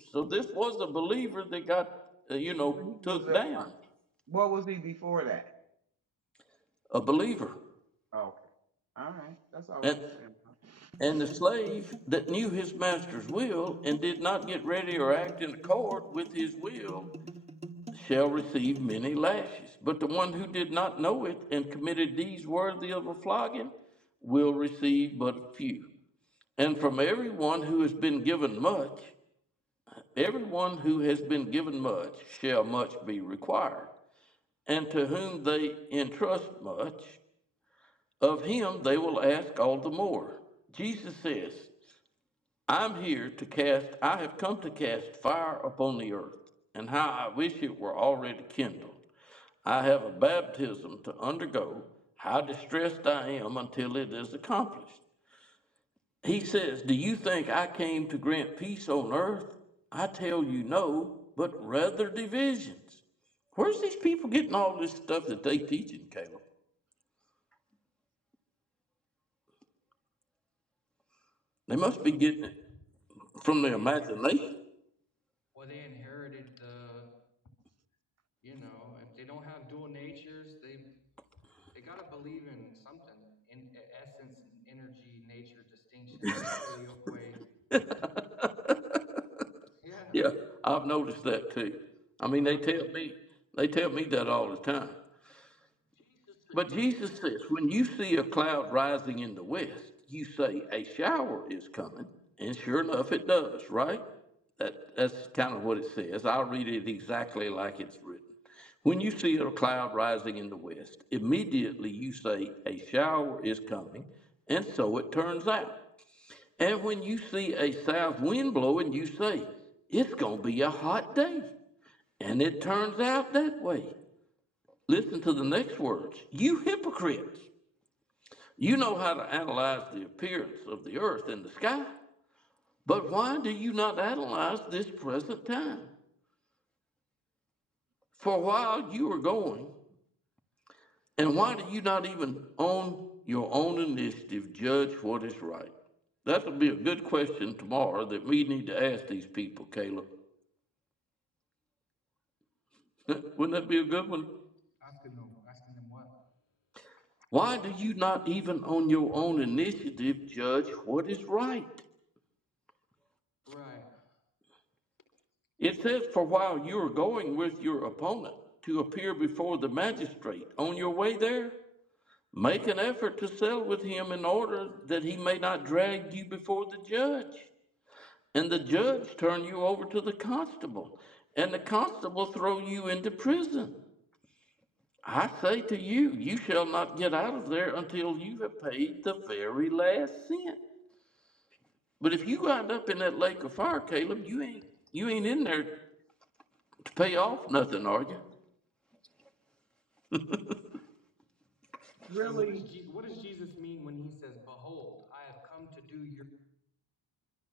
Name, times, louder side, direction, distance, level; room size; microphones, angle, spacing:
voice 1, 0.1-1.9 2.3-2.8 3.0-3.6 6.9-7.6 9.8-10.0 11.0-17.1 17.9-23.7 24.2-25.8 26.6-29.1 29.9-33.9 34.7-37.2 38.2-40.4 40.7-41.6 42.7-46.3 46.7-48.9 49.3-51.8 52.2-54.8 56.2-59.4 59.9-61.1 61.4-62.7 63.6-66.4 71.7-72.5 73.1-74.5 86.2-86.8 87.7-89.5 90.1-90.3 90.6-91.8 92.2-93.1 93.5-94.9 95.3-95.5 96.5-99.8 100.1-102.1 102.4-104.0 104.6-108.2 108.5-114.0 114.5-115.7 116.3-119.5 119.9-121.4 122.2-123.9 124.9-127.2 128.4-131.9 132.9-135.9 138.2-139.7 141.2-143.0 143.3-145.7 146.3-150.0 153.1-154.2 156.8-156.9 157.3-161.6 165.6-168.3 168.6-171.5 172.3-177.4 177.9-183.7 185.0-190.6 192.0-194.6 194.9-195.6 197.0-198.2 200.1-200.6 201.8-202.2, right 1 dB, ahead, 1.6 m, -31 dB
voice 2, 2.7-3.6 4.3-5.5 8.1-8.4 9.0-9.9 10.5-10.9 202.1-202.6, right 7 dB, 35° right, 0.9 m, -34 dB
sound 1, 10.9-18.9, right 3 dB, 15° right, 1.6 m, -46 dB
voice 3, 73.7-74.3 75.5-77.1 78.4-80.8 81.7-86.4 86.6-87.4 89.8-90.2 92.5-92.9 96.0-96.6 154.0-154.1 154.8-156.1 163.5-164.2 202.2-206.2, left 3 dB, 45° left, 3.7 m, -48 dB
25.5 x 24.5 x 7.3 m
wide cardioid pair, 180°, 46 cm